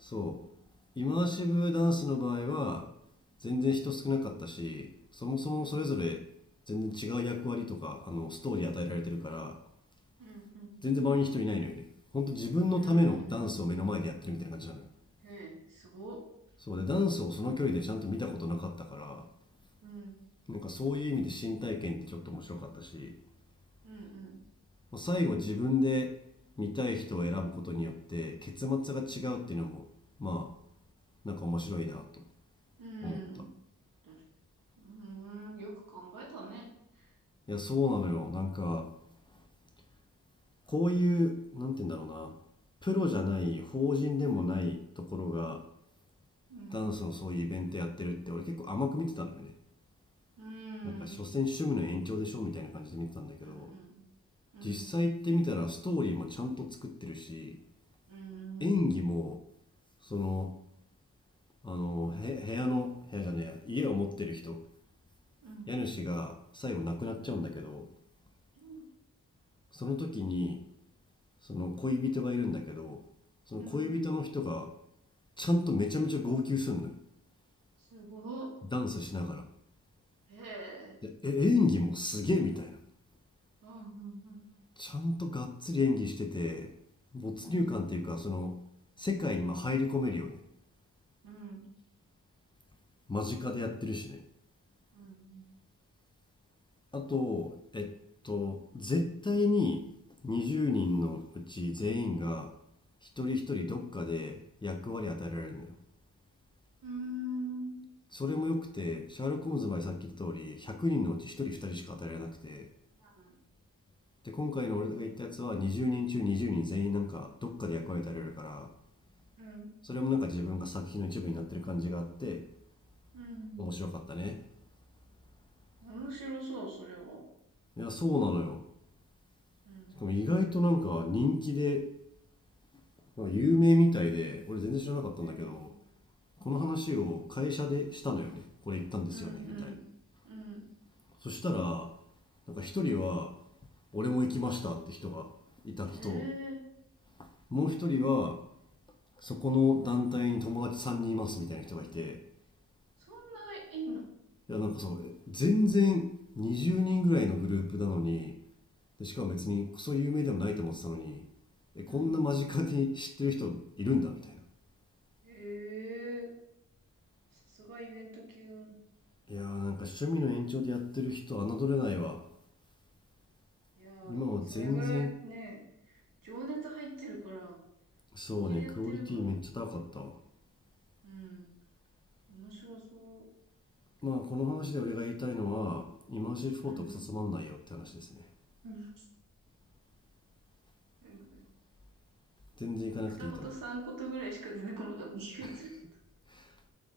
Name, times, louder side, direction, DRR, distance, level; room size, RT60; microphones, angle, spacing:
voice 1, 0.0-0.4 1.0-2.9 3.4-6.2 6.7-9.6 10.8-11.9 12.1-14.9 16.6-19.3 20.5-23.2 24.9-26.2 26.6-29.9 30.2-30.5 31.2-32.2 33.0-33.2 37.5-38.9 40.7-42.4 42.8-45.6 46.7-49.5 50.8-53.7 54.6-57.6 58.6-59.4 60.0-60.5 61.6-64.6 65.7-67.9 69.7-70.6 71.4-73.0 73.5-74.7 75.4-77.0 78.7-79.5 81.0-82.8 84.8-86.7 87.1-88.6 89.0-90.4 93.1-94.2 96.9-97.9 98.2-99.8 100.2-102.5 103.0-105.7 108.1-112.7 114.2-118.7 119.9-122.4 123.6-124.4 127.8-128.6 129.9-131.9 133.2-135.7 136.4-139.7 141.2-141.9 142.5-143.4 143.9-145.3 145.6-146.2 147.2-148.4 149.2-152.2 154.5-158.4 159.0-161.3 161.8-164.4 169.3-172.3 174.0-175.1 178.1-180.2 184.0-188.3 192.6-193.5 196.3-196.5, left 3 dB, 15° left, 5 dB, 0.4 m, -32 dB
voice 2, 5.6-5.9 10.2-10.8 12.7-13.5 15.2-16.2 19.8-20.2 23.8-24.4 29.1-29.2 32.8-33.5 34.0-34.2 34.8-36.7 36.9-37.2 46.5-46.9 50.4-51.2 53.4-54.0 54.5-54.9 58.1-58.8 65.4-65.7 68.6-68.8 73.5-73.9 77.8-78.5 80.3-81.0 83.6-84.5 87.4-87.8 91.2-91.7 94.9-95.5 106.8-107.8 113.0-113.3 119.4-119.7 123.1-123.7 125.8-127.2 129.7-130.0 135.2-135.7 139.1-139.8 140.2-140.7 145.9-146.6 153.0-154.1 161.9-162.2 165.2-166.3 167.3-168.8 173.8-175.6 175.9-177.6 178.3-179.3 179.6-179.8 181.0-181.5 182.3-183.2 186.6-187.0 188.6-189.1 191.0-191.4 192.6-195.8, right 2 dB, 90° right, -1 dB, 1.7 m, -43 dB
7.2 x 3.8 x 3.6 m, 0.79 s
wide cardioid pair, 155°, 33 cm